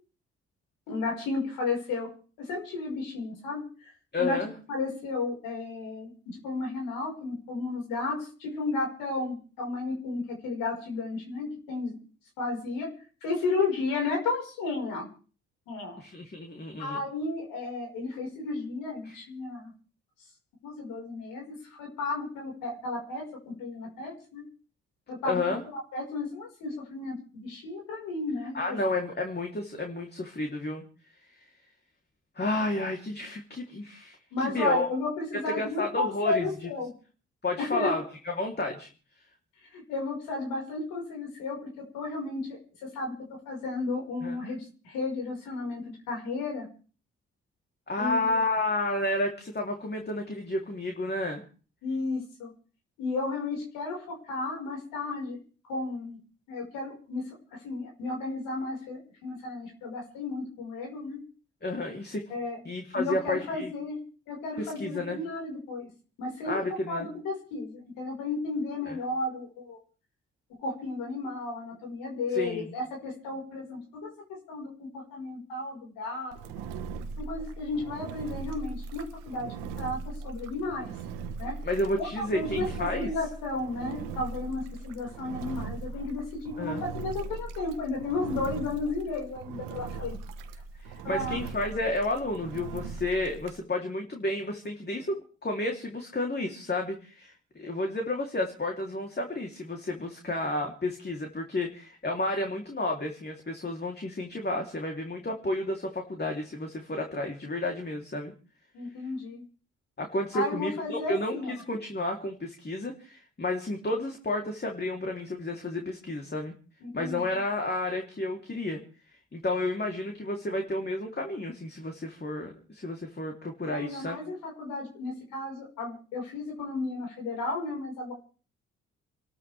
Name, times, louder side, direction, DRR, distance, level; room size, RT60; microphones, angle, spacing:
voice 1, 0.9-2.1 2.4-3.6 4.2-4.4 4.7-12.0 12.4-12.9 13.2-15.1 15.7-16.0 16.8-19.7 20.6-24.4 25.1-25.4 25.7-28.8 34.3-36.9 37.6-37.9 39.7-42.6 43.0-43.1 43.5-44.6 44.8-46.7 48.0-48.4 51.8-52.5 53.0-55.4 55.7-56.2 56.5-57.3 57.6-61.2 62.3-62.6 62.9-64.0 64.3-65.9 66.2-69.8 70.6-76.3 77.2-79.5 79.8-80.0 80.2-80.9 81.4-81.6 82.0-90.2 91.0-91.4 108.7-109.4 110.3-111.5 116.8-117.2 123.7-128.1, left 3 dB, 80° left, 0 dB, 5.3 m, -33 dB
voice 2, 4.1-4.5 16.0-17.0 19.0-19.2 25.2-25.6 28.5-30.8 32.3-34.9 35.3-36.7 37.4-38.9 44.2-44.4 47.9-51.4 61.6-62.3 62.6-63.7 64.6-65.2 66.4-67.1 68.9-69.0 72.3-72.7 81.6-83.1 86.6-86.8 90.8-108.3 110.0-116.5 116.9-118.8 119.3-124.2, left 2 dB, 30° left, 2 dB, 3.4 m, -31 dB
Engine, 76.3-93.6, right 5 dB, 85° right, 1.2 m, -39 dB
29.0 x 13.0 x 3.5 m, 0.39 s
hypercardioid pair, 45°, 33 cm